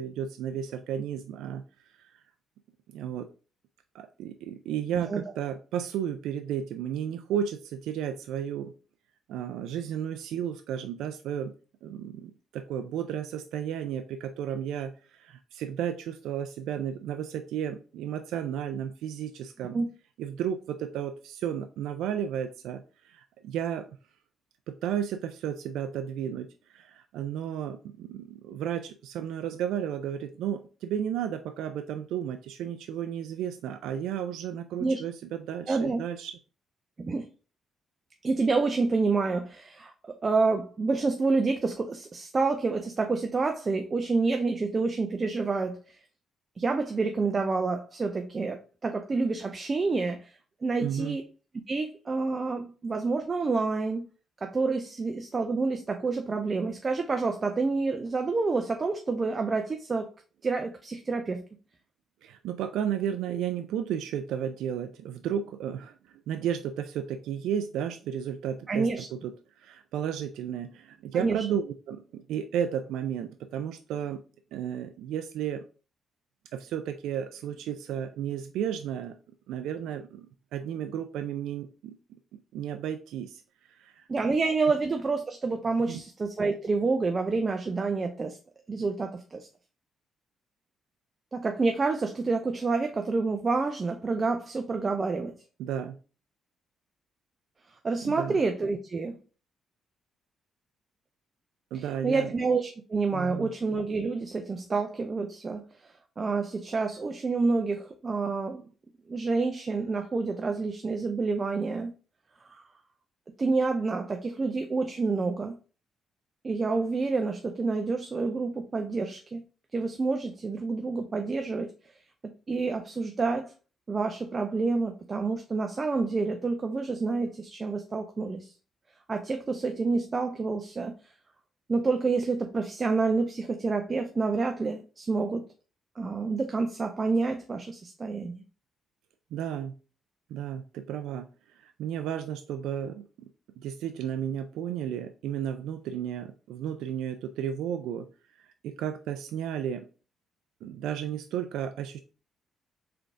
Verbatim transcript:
ведется на весь организм, а, вот. А, и и я Ну да. как-то пасую перед этим. Мне не хочется терять свою, а, жизненную силу, скажем, да, свое, м, такое бодрое состояние, при котором я всегда чувствовала себя на на высоте эмоциональном, физическом. Мгм. И вдруг вот это вот всё на наваливается. Я пытаюсь это всё от себя отодвинуть, но, м, врач со мной разговаривала, говорит: "Ну, тебе не надо пока об этом думать, еще ничего не известно". А я уже Конечно. накручиваю себя дальше и Да-да. дальше. Я тебя очень понимаю. А, большинство людей, кто ск с сталкивается с такой ситуацией, очень нервничают и очень переживают. Я бы тебе рекомендовала всё-таки, так как ты любишь общение, Мгм. найти людей, а, возможно, онлайн, которые сви столкнулись с такой же проблемой. Скажи, пожалуйста, а ты не задумывалась о том, чтобы обратиться к тера к психотерапевту? Ну, пока, наверное, я не буду еще этого делать. Вдруг, э, надежда-то всё-таки есть, да, что результаты теста Конечно. будут положительные. Я Конечно. продумаю и этот момент, потому что, э, если всё-таки случится неизбежное, наверное, м, одними группами мне н н не обойтись. Да, ну, я имела в виду просто, чтобы помочь с со своей тревогой во время ожидания теста, результатов тестов. Так как мне кажется, что ты такой человек, которому важно прого всё проговаривать. Да. Рассмотри Да. эту идею. Да, Ну, я я тебя очень понимаю. Мгм. Очень многие люди с этим сталкиваются. А, сейчас очень у многих, а, женщин находят различные заболевания. Ты не одна, таких людей очень много. И я уверена, что ты найдешь свою группу поддержки, где вы сможете друг друга поддерживать эт и обсуждать ваши проблемы, потому что на самом деле только вы же знаете, с чем вы столкнулись. А те, кто с этим не сталкивался, ну, только если это профессиональный психотерапевт, навряд ли смогут, а, до конца понять ваше состояние. Да, да, ты права. Мне важно, чтобы действительно меня поняли, именно внутренне внутреннюю эту тревогу и как-то сняли даже не столько ощу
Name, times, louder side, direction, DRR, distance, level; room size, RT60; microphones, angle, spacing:
voice 1, 0.0-1.6 2.0-2.1 2.9-3.3 3.9-8.7 9.3-11.5 11.8-19.8 20.2-23.9 24.7-36.4 50.8-51.2 62.2-74.2 74.5-75.6 76.5-79.2 79.5-82.0 82.3-83.4 83.7-84.1 85.9-86.0 95.6-96.0 98.0-98.4 101.7-102.3 103.1-103.5 139.3-139.7 140.3-141.3 141.6-143.0 143.6-148.1 148.6-149.9 150.6-152.0, right 9 dB, 85° right, 8 dB, 0.3 m, -33 dB
voice 2, 35.7-36.0 37.0-37.2 38.2-39.9 40.2-45.8 46.6-50.3 50.6-51.2 51.7-54.1 54.4-60.1 60.4-61.4 68.7-69.1 71.1-71.4 84.1-88.4 88.7-89.5 91.3-95.3 97.8-99.2 102.0-105.6 106.2-108.6 109.1-111.9 112.5-112.6 113.4-115.6 116.4-119.4 119.7-121.7 122.5-123.5 123.9-128.5 129.1-131.0 131.7-135.4 136.0-138.4, right 4 dB, 35° right, 5 dB, 0.5 m, -28 dB
3.8 x 3.3 x 3.6 m, 0.35 s
cardioid pair, 90°, 0 cm